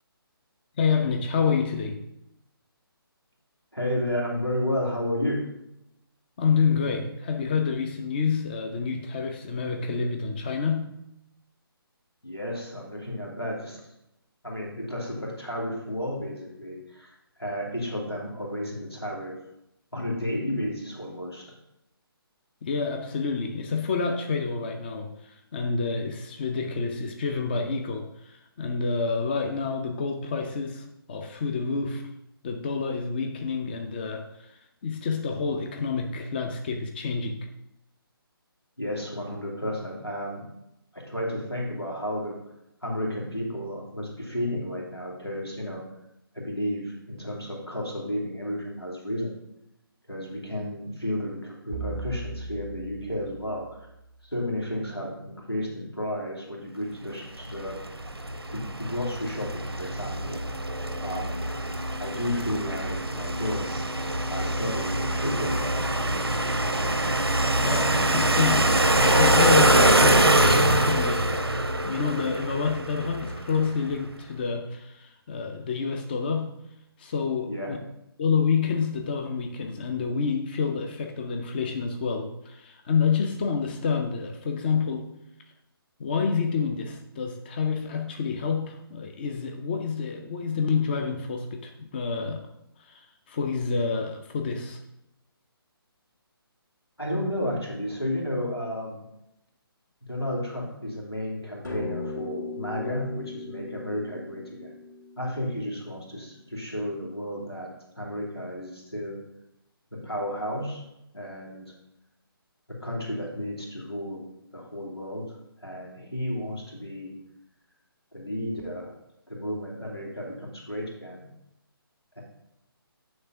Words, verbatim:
Hey Avnich, how are you today? Hey there, I'm very well. How are you? I'm doing great. Have you heard the recent news, uh, the new tariffs America levied on China? Yes, I'm looking at that. It's, I mean, it does look like tariff war, basically. Uh, each of them are raising the tariff on a daily basis almost. Yeah, absolutely. It's a full-out trade war right now, and uh, it's ridiculous. It's driven by ego. And uh, right now, the gold prices are through the roof. The dollar is weakening, and uh, it's just the whole economic landscape is changing. Yes, one hundred percent. Um, I try to think about how the American people must be feeling right now because, you know, I believe in terms of cost of living, everything has risen because we can feel the rec- repercussions here in the U K as well. So many things have increased in price when you go to the, sh- to the to, to grocery shopping, for example. Um, I do feel like my thoughts are headed for sugar right now. Yeah, indeed. As well as uh, the Emiratis Dirham, the, you know, the Emirati Dirham is closely linked to the uh, the U S dollar. So Yeah, dollar weakens, the dirham weakens, and uh, we feel the effect of the inflation as well. And I just don't understand. Uh, for example, why is he doing this? Does tariff actually help? Uh, is it, what is the what is the main driving force between uh, for his uh, for this? I don't know actually. So, you know, um, Donald Trump is a main campaigner for MAGA, which is Make America Great Again. I think he just wants to s- to show the world that America is still the powerhouse and a country that needs to rule the whole world. And he wants to be the leader the moment America becomes great again.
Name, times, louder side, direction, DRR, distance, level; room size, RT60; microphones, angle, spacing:
voice 1, 0.8-2.0 6.4-10.9 22.6-32.0 32.4-37.5 67.6-76.6 77.0-77.8 78.2-85.1 86.0-92.5 92.8-94.8, left 5 dB, 25° left, 4 dB, 0.5 m, -28 dB
voice 2, 3.7-5.5 12.2-13.9 14.4-17.1 17.4-19.4 19.9-21.5 38.8-40.5 40.9-42.4 42.8-45.8 46.3-49.4 50.1-53.9 54.2-57.8 58.5-60.4 61.0-61.4 62.0-63.9 64.2-65.9 77.5-77.7 97.0-99.0 100.0-104.7 105.2-109.2 109.9-110.8 111.1-111.7 112.7-114.3 114.5-117.1 118.1-118.9 119.3-121.3, left 1 dB, 90° left, -2 dB, 2.9 m, -32 dB
sound 1, 51.7-54.2, right 3 dB, 20° right, 0.5 m, -38 dB
sound 2, 57.5-73.7, right 1 dB, 85° right, 0.8 m, -24 dB
sound 3, 101.6-106.3, left 3 dB, 50° left, 2.3 m, -38 dB
9.7 x 3.5 x 5.7 m, 0.84 s
figure-of-eight pair, 145°, 13 cm